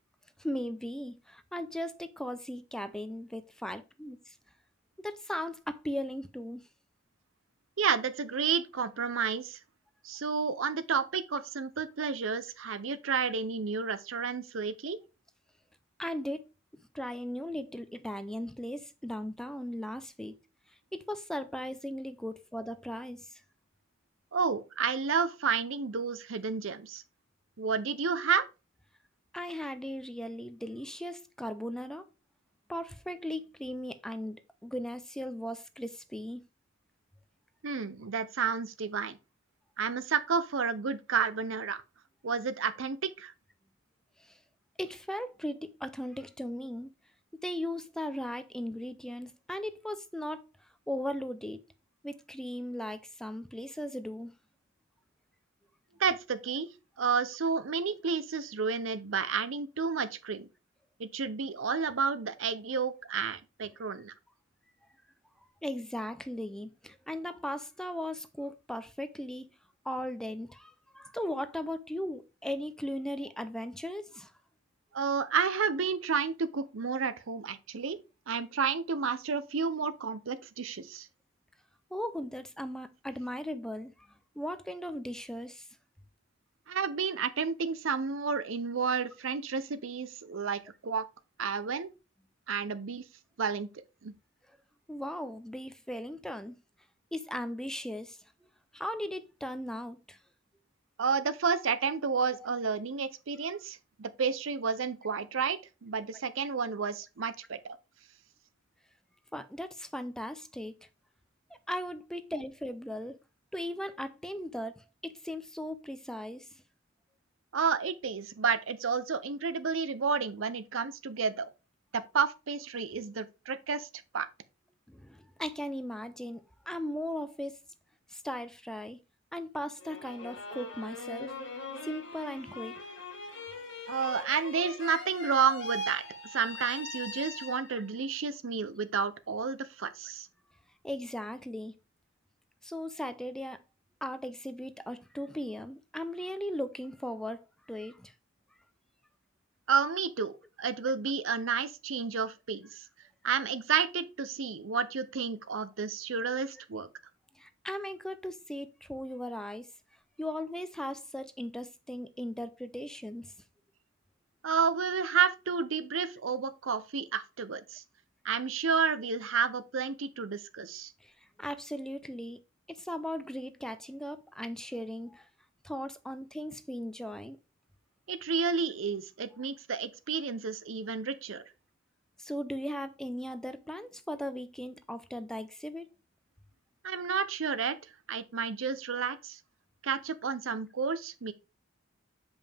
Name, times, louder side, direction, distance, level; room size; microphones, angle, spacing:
voice 1, 0.4-4.4 5.0-6.6 16.0-16.4 16.9-20.4 20.9-23.4 29.3-32.1 32.7-36.5 44.2-44.4 44.8-46.9 47.4-50.4 50.9-51.6 52.0-54.3 65.6-69.5 69.8-74.3 81.9-84.1 84.4-85.7 94.9-96.6 97.1-98.2 98.7-100.2 109.3-110.8 111.5-113.2 113.5-116.6 124.9-127.6 128.1-129.0 129.3-131.3 131.8-132.8 137.7-137.8 140.8-141.7 142.6-143.6 144.0-148.1 157.3-159.7 160.2-163.3 171.0-172.4 172.7-175.3 175.6-177.4 182.2-185.9, equal, 5° left, 0.5 m, -38 dB
voice 2, 7.8-9.6 10.0-15.0 24.3-27.0 27.6-28.5 37.6-39.2 39.8-41.8 42.2-43.3 56.0-56.7 57.0-60.5 61.0-64.1 74.9-78.0 78.3-81.1 86.7-91.1 91.4-91.9 92.5-93.0 93.4-93.7 94.0-94.1 101.0-107.8 117.5-121.5 121.9-123.9 124.1-124.3 133.9-140.3 149.7-152.8 153.2-156.9 164.4-167.8 168.2-170.9 178.1-181.4 186.8-187.8 188.1-189.4 189.8-191.3, right 5 dB, 85° right, 0.7 m, -31 dB
sound 1, 129.8-138.0, left 2 dB, 65° left, 1.6 m, -41 dB
7.3 x 5.3 x 3.5 m
head